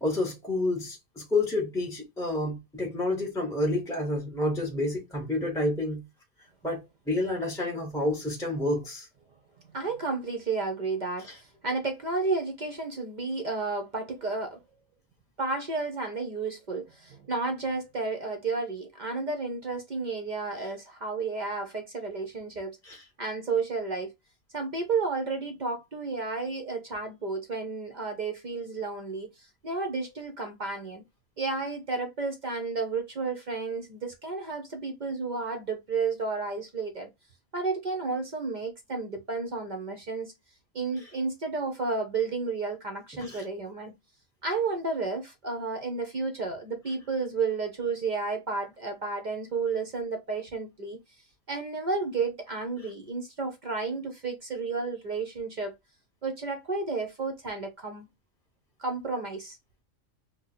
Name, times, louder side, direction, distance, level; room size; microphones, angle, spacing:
voice 1, 0.0-6.0 6.6-9.1 11.3-11.4 22.8-23.0 43.1-43.4, left 2 dB, 5° left, 0.5 m, -29 dB
voice 2, 9.7-14.6 15.4-22.8 23.2-24.1 24.5-31.0 31.4-37.1 37.5-40.3 40.7-43.9 44.4-51.0 51.5-55.8 56.2-58.1 58.8-59.6, right 4 dB, 55° right, 0.5 m, -32 dB
2.7 x 2.1 x 4.0 m
omnidirectional pair, 1.3 m